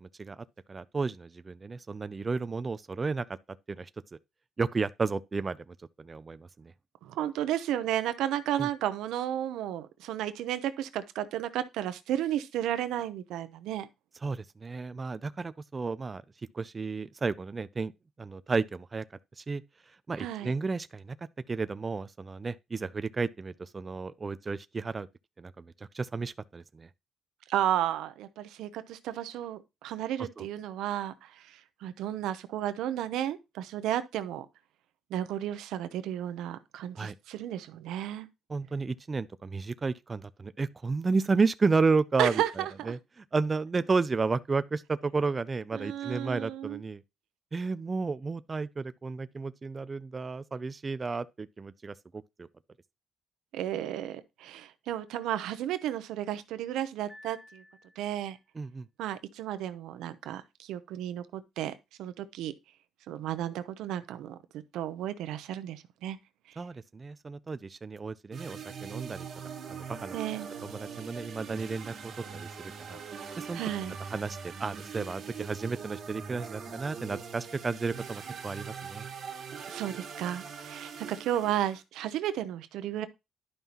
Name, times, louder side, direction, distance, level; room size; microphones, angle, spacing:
voice 1, 0.0-3.3 3.8-3.9 4.6-6.7 8.6-8.7 14.2-16.2 16.5-17.9 18.2-19.0 19.4-19.6 20.1-21.2 21.5-25.1 25.4-25.6 25.9-26.9 30.2-30.5 37.0-37.2 38.5-47.0 47.5-51.9 52.4-52.5 58.6-58.9 66.6-69.3 69.7-70.2 70.6-73.0 73.4-79.1, right 4 dB, 25° right, 0.3 m, -32 dB
voice 2, 7.0-13.9 20.2-20.5 27.5-34.5 35.1-38.3 42.2-42.9 45.7-46.8 53.5-57.6 58.0-58.4 59.0-62.5 63.1-64.4 64.7-66.2 70.1-70.5 73.5-74.0 79.7-83.1, right 12 dB, 90° right, 0.7 m, -33 dB
Piano, 57.1-58.4, left 1 dB, 15° left, 3.2 m, -54 dB
sound 1, 68.3-81.8, right 6 dB, 50° right, 1.5 m, -42 dB
11.0 x 5.4 x 2.9 m
cardioid pair, 130°, 0 cm